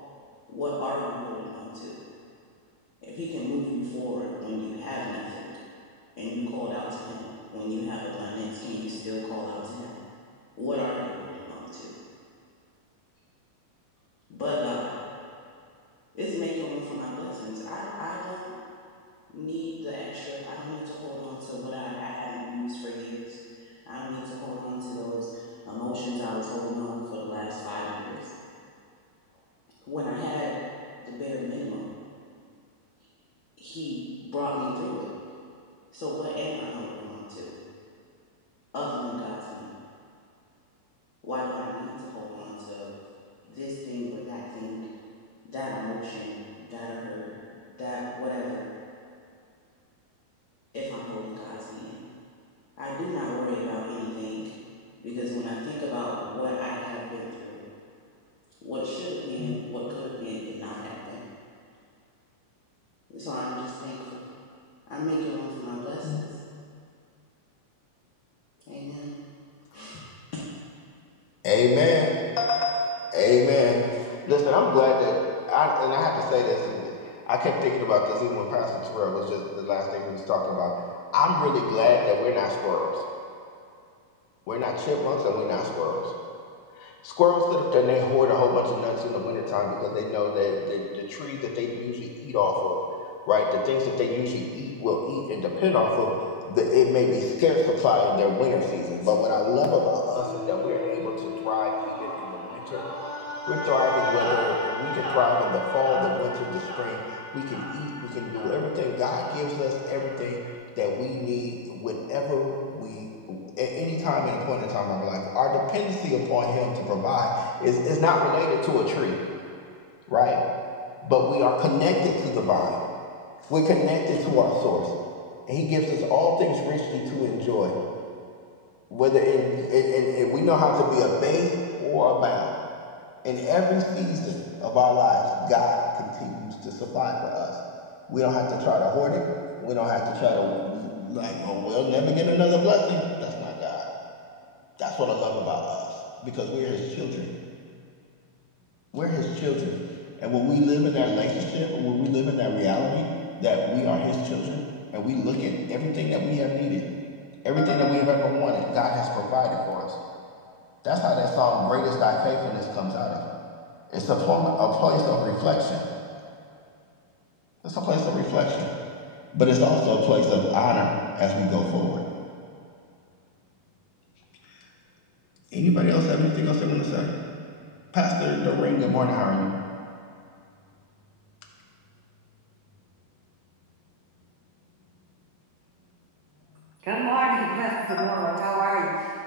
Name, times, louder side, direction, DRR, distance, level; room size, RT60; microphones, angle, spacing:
voice 1, 0.5-2.0 3.0-5.6 6.2-10.0 10.6-12.0 14.3-14.9 16.1-18.6 19.3-28.3 29.8-30.6 31.0-31.9 33.6-35.1 35.9-37.5 38.7-39.7 41.2-42.9 43.4-44.9 45.4-48.7 50.7-52.0 52.8-54.5 55.0-57.6 58.6-61.2 63.1-64.2 64.9-66.3 68.7-69.1 69.7-70.0 70.3-70.4, left 1 dB, 90° left, -7 dB, 1.0 m, -34 dB
voice 2, 71.4-75.2 75.5-76.9 77.3-80.7 81.1-83.0 84.5-86.1 86.8-92.8 93.3-96.1 96.5-101.7 102.0-102.8 103.5-107.0 107.3-110.4 110.8-119.2 120.1-120.4 121.0-122.8 123.5-124.9 125.5-127.7 128.9-131.5 131.8-132.5 133.2-137.6 138.1-139.2 139.6-143.8 144.8-146.0 146.2-147.3 148.9-149.8 150.2-153.1 153.4-154.6 154.9-156.8 157.5-160.0 160.8-163.2 163.9-165.8 167.6-168.7 169.3-172.0 175.5-177.1 177.9-179.5 187.9-188.1, left 4 dB, 70° left, 1 dB, 2.0 m, -24 dB
sound 1, 100.1-110.5, left 1 dB, 40° left, 2.2 m, -34 dB
voice 3, 186.8-189.1, right 2 dB, 70° right, -3 dB, 1.7 m, -25 dB
10.0 x 3.4 x 5.5 m, 2.3 s
omnidirectional pair, 3.9 m